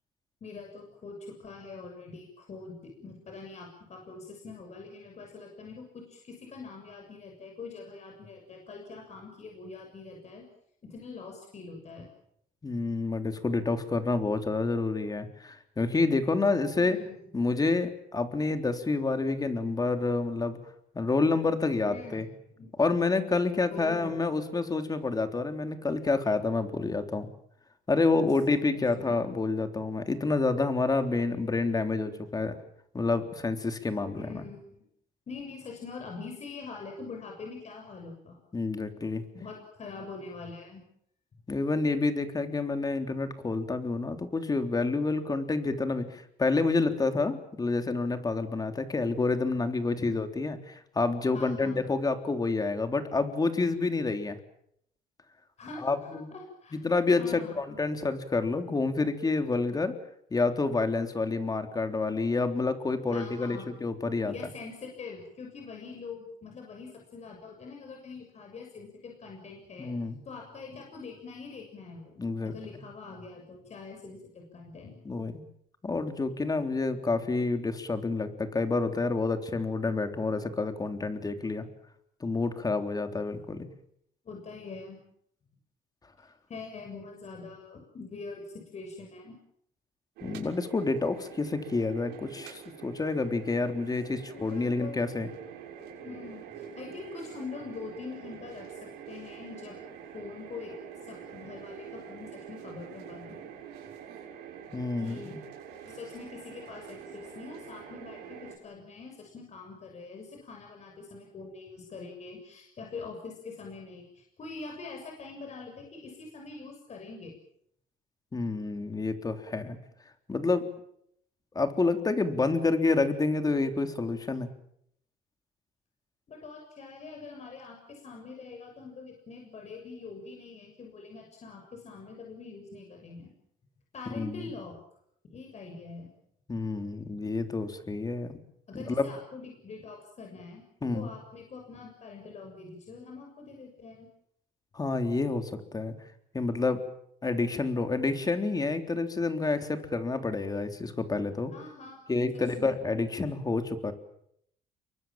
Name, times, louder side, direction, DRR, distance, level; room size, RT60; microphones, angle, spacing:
voice 1, 0.4-10.5 10.8-12.1 16.7-17.2 21.9-22.2 22.5-22.7 23.7-24.2 28.7-29.3 34.2-34.9 35.3-38.4 39.3-40.8 50.0-50.1 51.3-51.9 55.6-56.0 56.3-56.9 57.2-57.8 63.1-63.7 64.2-69.9 70.3-75.0 84.2-85.0 86.5-89.4 94.3-95.0 96.0-99.8 100.1-103.5 105.0-105.4 105.8-117.3 126.3-133.3 133.9-134.8 135.3-136.1 138.7-140.6 140.9-144.1 151.5-152.1 152.3-152.8, left 4 dB, 40° left, 2 dB, 7.0 m, -44 dB
voice 2, 12.6-17.0 17.3-20.6 20.9-22.3 22.8-27.3 27.9-32.6 32.9-34.5 38.5-39.2 41.5-54.4 55.8-56.3 56.7-60.0 60.3-64.4 69.8-70.2 72.2-72.9 75.1-75.3 75.8-81.7 82.2-83.7 90.2-95.3 104.7-105.4 118.3-119.8 120.3-120.7 121.6-124.5 134.1-134.5 136.5-138.4 138.7-139.1 140.8-141.1 144.7-145.9 146.3-146.8 147.2-151.5 152.1-153.9, left 3 dB, 20° left, 7 dB, 3.5 m, -28 dB
sound 1, 90.2-108.6, right 8 dB, 85° right, 6.7 m, -46 dB
29.0 x 23.5 x 7.6 m, 0.72 s
cardioid pair, 110°, 17 cm